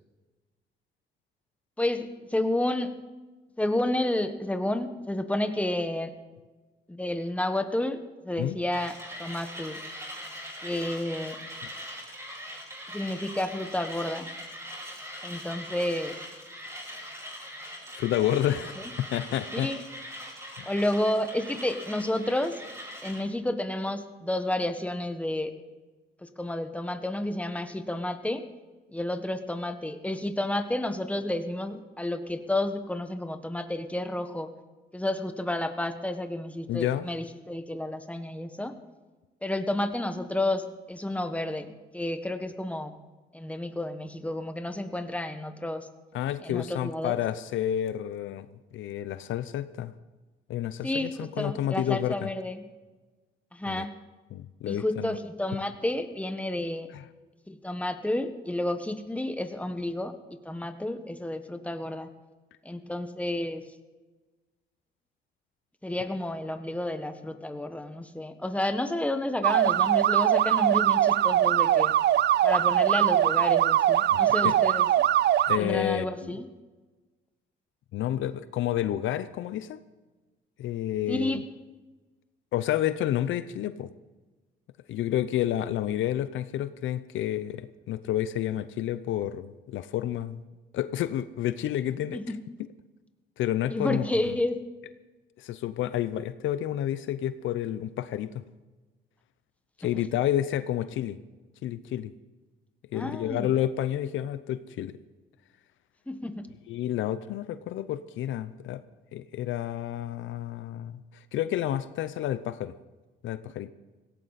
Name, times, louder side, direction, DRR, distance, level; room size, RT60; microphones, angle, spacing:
voice 1, 1.8-2.9 3.6-6.1 6.9-9.8 10.6-11.4 12.9-14.4 15.2-16.2 18.8-18.9 19.5-19.8 20.6-22.7 23.0-25.5 26.2-28.4 28.9-34.5 34.9-38.7 39.4-42.9 43.3-45.9 46.4-47.2 50.8-52.7 53.5-53.9 54.7-56.9 57.5-60.1 60.4-62.1 62.6-63.6 65.8-71.9 72.4-74.9 75.6-76.5 81.1-81.5 92.1-92.4 93.7-94.6 99.8-100.0 102.9-103.5 106.1-106.5, left 1 dB, 5° left, 8 dB, 1.4 m, -31 dB
Mechanisms, 8.7-23.3, equal, 15° right, 7.2 m, -41 dB
voice 2, 18.0-19.7 20.6-20.7 36.7-37.1 46.1-48.5 48.7-49.9 50.5-52.3 53.7-53.8 54.3-55.2 56.9-57.0 74.1-74.6 75.5-76.3 77.9-79.8 80.6-81.4 82.5-83.9 84.9-90.4 90.7-92.2 93.4-94.4 95.4-98.4 99.8-101.2 101.6-102.1 102.9-104.9 106.7-108.8 109.1-112.7 113.2-113.7, left 12 dB, 80° left, 13 dB, 0.7 m, -30 dB
sound 1, 69.4-75.6, right 12 dB, 60° right, 0.4 m, -22 dB
17.5 x 17.0 x 4.2 m, 1.2 s
cardioid pair, 90°, 20 cm